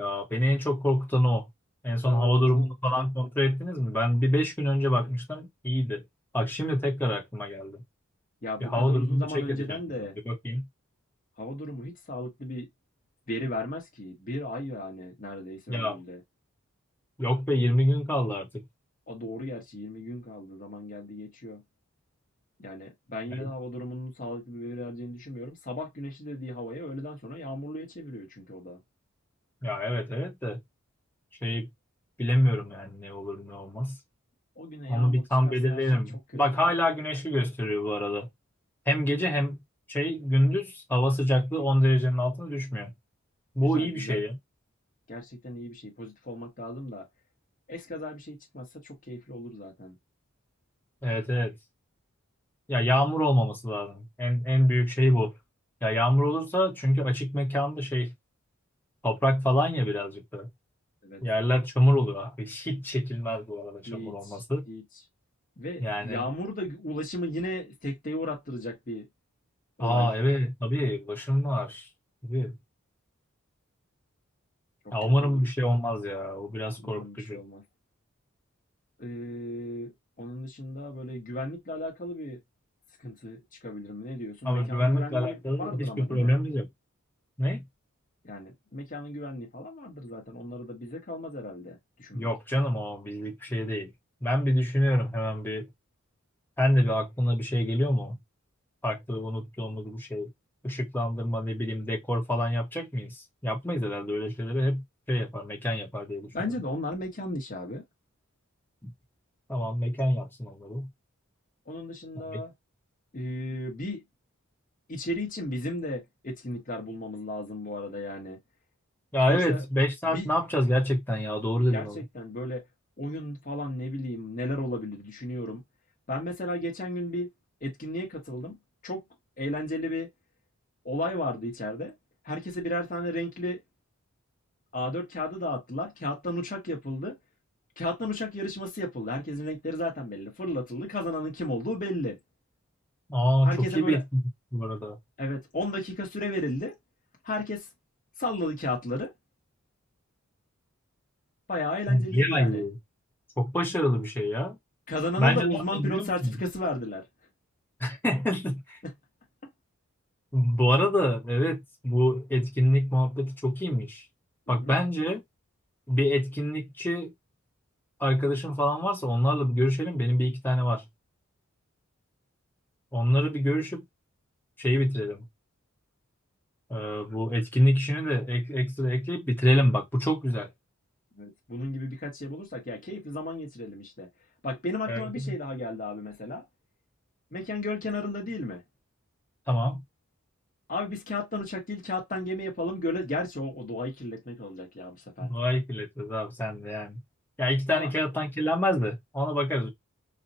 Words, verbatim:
Ya beni en çok korkutan o. En son hava durumunu falan kontrol ettiniz mi? Ben bir beş gün önce bakmıştım. İyiydi. Bak şimdi tekrar aklıma geldi. Ya Bir bu hava kadar uzun durumunu zaman check edeceğim. önceden de Bir bakayım. hava durumu hiç sağlıklı bir veri vermez ki. Bir ay yani neredeyse Ya önümüzde. yok be, yirmi gün kaldı artık. O doğru, gerçi yirmi gün kaldı. Zaman geldi geçiyor. Yani ben yine de Evet. hava durumunun sağlıklı bir veri vereceğini düşünmüyorum. Sabah güneşli dediği havaya öğleden sonra yağmurluya çeviriyor çünkü o da. Ya evet evet de şey, bilemiyorum yani ne olur ne olmaz. O güne Onu bir yağmur tam çıkarsa her şey belirleyelim. çok Bak kötü. hala güneşli gösteriyor bu arada. Hem gece hem şey gündüz hava sıcaklığı on derecenin altına düşmüyor. Bu Güzel iyi bir güzel. şey ya. Gerçekten iyi bir şey. Pozitif olmak lazım da. Eskaza bir şey çıkmazsa çok keyifli olur zaten. Evet evet. Ya yağmur olmaması lazım. En en büyük şey bu. Ya yağmur olursa, çünkü açık mekanda şey, toprak falan ya birazcık da. Evet. Yerler çamur oluyor abi. Hiç çekilmez bu arada çamur Hiç, olması. hiç. Ve Yani yağmur da ulaşımı yine sekteye uğrattıracak bir olay. aa evet tabii başım var. Tabii. Ya Çok kötü umarım olur. bir şey olmaz ya. O biraz Umarım bir şey korkutucu. olmaz. Ee, onun dışında böyle güvenlikle alakalı bir sıkıntı çıkabilir mi? Ne diyorsun? Ama Mekanın güvenlikle güvenliği alakalı vardır hiçbir ama değil mi? problemimiz yok. Ne? Yani mekanın güvenliği falan vardır zaten. Onları da bize kalmaz herhalde düşünmek. Yok canım, o bizlik bir şey değil. Ben bir düşünüyorum hemen bir. Sen de bir aklına bir şey geliyor mu? Farklı unuttuğumuz bir şey. Işıklandırma, ne bileyim, dekor falan yapacak mıyız? Yapmayız herhalde, öyle şeyleri hep şey yapar, mekan yapar diye Bence düşünüyorum. de onlar mekanın işi abi. Tamam, mekan yapsın onları. Onun Yani dışında ee, bir içeri için bizim de etkinlikler bulmamız lazım bu arada yani. ya evet, Sonuçta beş saat ne bir yapacağız gerçekten ya, doğru dedin onu. gerçekten böyle oyun falan ne bileyim neler olabilir düşünüyorum. Ben mesela geçen gün bir etkinliğe katıldım. Çok eğlenceli bir olay vardı içeride. Herkese birer tane renkli A dört kağıdı dağıttılar. Kağıttan uçak yapıldı. Kağıttan uçak yarışması yapıldı. Herkesin renkleri zaten belli. Fırlatıldı. Kazananın kim olduğu belli. Aa, çok Herkese iyi bir böyle etkinlik bu arada. evet on dakika süre verildi. Herkes salladı kağıtları. Bayağı eğlenceliydi yani. Yani çok başarılı bir şey ya. Kazanana da Bence ne uzman yapalım biliyor pilot musun? sertifikası verdiler. Bu arada evet, bu etkinlik muhabbeti çok iyiymiş. Hı Bak hı. bence bir etkinlikçi arkadaşım falan varsa onlarla bir görüşelim. Benim bir iki tane var. Onları bir görüşüp şeyi bitirelim. Ee, bu etkinlik işini de ek- ekstra ekleyip bitirelim. Bak bu çok güzel. Evet. Bunun gibi birkaç şey bulursak ya keyifli zaman geçirelim işte. Bak benim aklıma Evet. bir şey daha geldi abi mesela. Mekan göl kenarında değil mi? Tamam. Abi biz kağıttan uçak değil kağıttan gemi yapalım. Göle gerçi o, o doğayı kirletmek olacak ya bu sefer. Doğayı kirleteceğiz abi, sen de yani. Ya iki tane Ama kağıttan kirlenmez de ona bakarız.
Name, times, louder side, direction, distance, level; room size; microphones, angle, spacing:
voice 1, 0.0-1.5 1.8-6.0 6.3-7.8 8.6-9.8 10.2-10.7 15.7-16.0 17.2-18.5 23.3-23.5 29.6-30.6 31.4-31.7 32.2-34.0 34.9-38.3 38.9-39.6 39.9-42.9 43.5-44.4 51.0-51.6 52.7-55.3 55.8-58.1 59.0-60.5 61.2-64.6 65.8-66.2 69.8-71.9 72.2-72.5 74.9-77.4 84.4-86.7 87.4-87.6 92.1-93.9 94.2-95.7 96.6-98.1 98.8-100.3 100.6-104.8 105.1-106.3 108.8-108.9 109.5-110.9 112.1-112.4 119.1-122.0 143.1-144.2 144.5-145.0 151.9-152.7 153.4-154.6 155.2-156.3 157.8-158.8 160.3-164.0 164.5-165.2 165.9-167.1 168.0-170.8 172.9-173.8 174.6-175.3 176.7-180.5 184.9-185.3 189.5-189.8 195.2-197.0 197.4-199.7, equal, 10° left, 0.8 m, -26 dB
voice 2, 2.0-2.7 8.4-10.1 11.4-12.7 13.3-16.2 19.1-21.6 22.6-28.8 34.6-35.8 43.6-44.2 45.1-47.1 47.7-50.0 61.0-61.2 63.9-64.8 65.6-69.1 69.8-70.1 74.8-74.9 75.2-75.4 76.8-77.6 79.0-82.4 83.0-86.4 88.2-92.3 106.3-107.8 111.7-112.5 113.1-114.0 114.9-118.4 119.3-119.6 120.1-120.3 121.7-122.6 123.0-125.6 126.1-127.3 127.6-128.6 128.8-129.0 129.4-130.1 130.8-131.9 132.2-133.6 134.7-137.2 137.8-142.2 143.4-144.0 145.2-146.7 147.2-147.7 148.2-149.1 151.5-152.6 154.9-157.0 164.5-164.7 181.2-184.1 184.4-186.4 187.3-188.6 190.7-195.3 197.7-197.9, left 1 dB, 40° left, 0.9 m, -34 dB
4.1 x 2.1 x 2.6 m
head